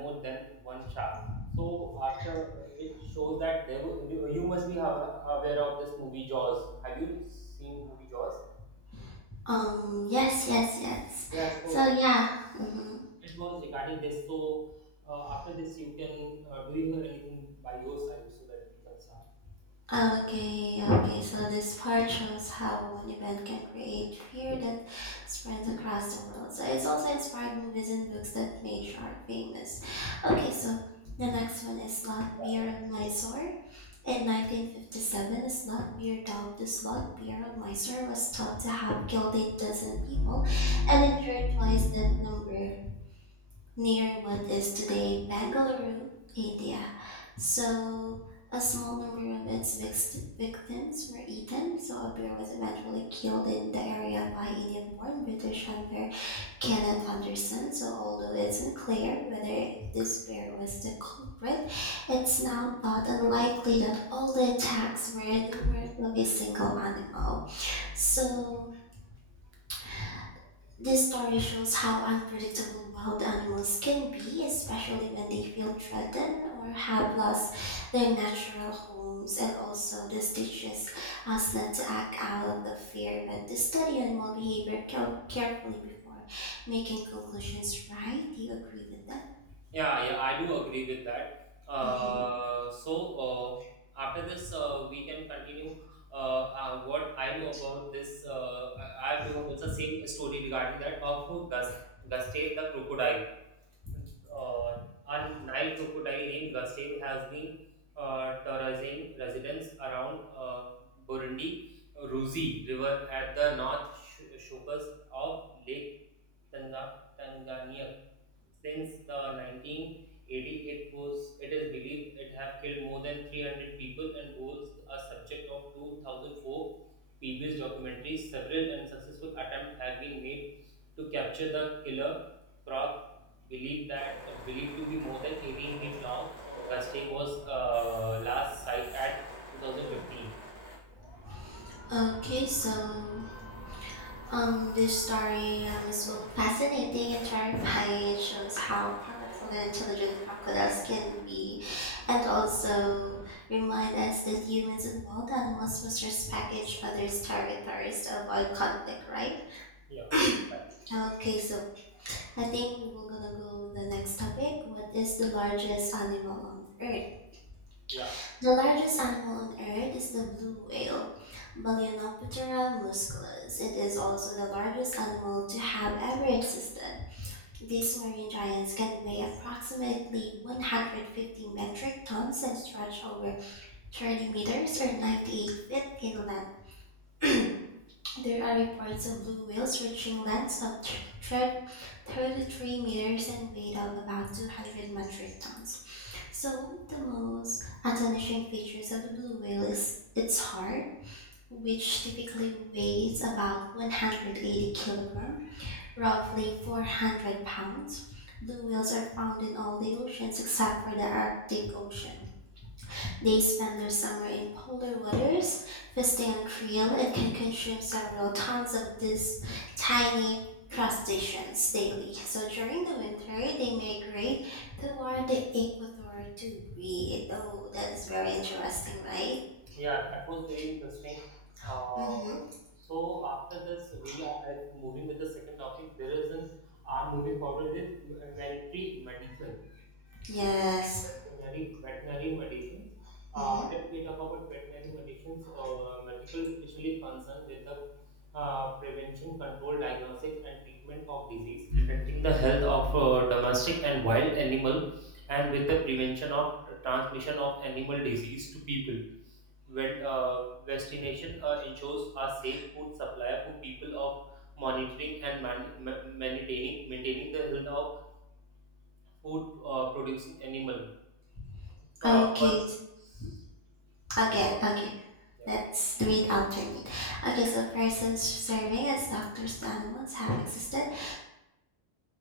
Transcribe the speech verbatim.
more than one shaft. So after it shows that there will, you, you must be ha- aware of this movie Jaws. Have you seen movie Jaws? Um, yes, yes, yes. Yeah. So So yeah. Mm-hmm. it was regarding this. So uh, after this, you can uh, do you have anything by your side so that we can start? Okay, okay, so this part shows how one event can create fear that spreads across the world. So it's also inspired movies and books that made shark famous. Okay, so the next one is Slot Beer of Mysore. In nineteen fifty-seven, a slot beer dubbed the Slot Beer of Mysore was thought to have killed a dozen people and injured twice that number near what is today Bangalore, India. So, a small number of its vic- victims were eaten, so a bear was eventually killed in the area by Indian born British hunter Kenneth Anderson. So, although it's unclear whether this bear was the culprit, it's now thought unlikely that all the attacks were the work of a single animal. So, this story shows how unpredictable wild animals can be, especially when they feel threatened or have lost their natural homes. And also, this teaches us not to act out of fear, but to study animal behavior care- carefully before making conclusions. Right? Do you agree with that? Yeah, yeah, I do agree with that. Mm-hmm. Uh, so uh, after this, uh, we can continue. Uh, uh, what I know about this, uh, I I have to also same story regarding that of uh, Gus, Gustav the crocodile. Uh, a Nile crocodile named Gustav has been uh, terrorizing residents around uh, Burundi Ruzi River at the north sh- shores of Lake Tanga- Tanganyika. Since the nineteen eighty, it was it is believed it have killed more than three hundred people and was a subject of two thousand four P B S documentaries. Several unsuccessful attempts have been made to capture the killer croc, believed that believed to be more than eighteen feet long. Gustave was uh, last sight at twenty fifteen. Okay, so Um, this story um, is so fascinating and terrifying. It shows how powerful and intelligent crocodiles can be, and also remind us that humans and wild animals must respect each other's territories to avoid conflict, right? Yeah, right. Okay, so I think we will gonna go with the next topic. What is the largest animal on Earth? Yeah. The largest animal on Earth is the blue whale, Balaenoptera musculus. It is also the largest animal to have ever existed. These marine giants can weigh approximately one hundred fifty metric tons and stretch over thirty meters or ninety-eight feet in length. There are reports of blue whales reaching lengths of thir- thirty-three meters and weight of about two hundred metric tons. So, one of the most astonishing features of the blue whale is its heart, which typically weighs about one hundred eighty kilograms, roughly four hundred pounds. Blue whales are found in all the oceans except for the Arctic Ocean. They spend their summer in polar waters, feasting on krill, and can consume several tons of these tiny crustaceans daily. So during the winter, they migrate toward the equator to breed. Oh, that is very interesting, right? Yeah, that was very interesting. Uh, Mm-hmm. so after this, we are uh, moving with the second topic. There is an I'm moving forward with veterinary medicine. Yes. Veterinary veterinary medicines. Uh, Mm-hmm. if we talk about veterinary medicines, uh, medical especially concerned with the uh, prevention, control, diagnosis, and treatment of disease affecting the health of uh, domestic and wild animal, and with the prevention of transmission of animal disease to people. Well, uh, vaccination uh, ensures a safe food supply for people of monitoring and man- ma- maintaining maintaining the health of food uh, producing animal. Uh, Okay. once, Okay. uh, Okay. yeah, Let's do it alternate. Okay. So persons serving as doctors to animals have existed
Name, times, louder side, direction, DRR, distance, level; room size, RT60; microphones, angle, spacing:
voice 1, 0.0-1.1 1.6-2.9 3.2-8.3 11.3-11.8 13.2-14.7 15.1-18.6 18.8-19.2 31.1-31.2 32.4-32.7 39.9-41.1 41.4-42.1 65.6-65.7 67.2-67.3 67.7-68.2 89.7-91.2 91.7-93.6 94.0-95.7 96.1-101.7 102.0-103.2 103.9-104.0 104.3-104.8 105.1-107.5 108.0-110.6 111.1-111.6 112.0-115.8 116.5-116.9 117.2-117.9 118.6-119.9 120.3-124.6 124.9-125.2 125.5-126.6 127.2-130.4 131.0-132.2 132.7-132.9 133.5-136.3 136.6-139.2 139.6-140.3 159.9-160.1 167.9-168.1 229.7-231.2 231.6-232.4 232.9-236.4 236.8-239.5 241.0-242.8 243.3-247.8 248.3-259.0 259.7-264.1 264.6-267.8 269.2-270.8 272.0-272.5 274.4-274.5 275.4-275.5, right 2 dB, 65° right, -1 dB, 0.8 m, -34 dB
voice 2, 9.5-13.0 19.9-30.8 31.2-34.6 34.9-42.9 43.8-48.2 48.5-68.7 69.8-70.3 70.8-89.2 91.8-92.2 99.2-99.3 99.6-99.8 103.8-103.9 141.3-143.3 143.6-159.6 160.1-160.4 160.9-161.6 162.0-167.0 168.0-186.7 187.2-187.5 188.0-199.9 200.3-212.3 212.8-220.4 220.7-225.6 226.0-229.3 231.1-231.3 231.6-232.4 234.0-234.3 240.2-241.1 243.4-243.7 245.4-245.7 246.3-246.4 271.4-271.5 272.0-272.6 273.2-273.3 274.1-274.9 275.5-281.1, left 1 dB, 30° left, -6 dB, 0.3 m, -32 dB
sound 1, 133.9-153.3, equal, 35° right, 0.6 m, -46 dB
2.3 x 2.1 x 3.1 m, 0.84 s
omnidirectional pair, 1.1 m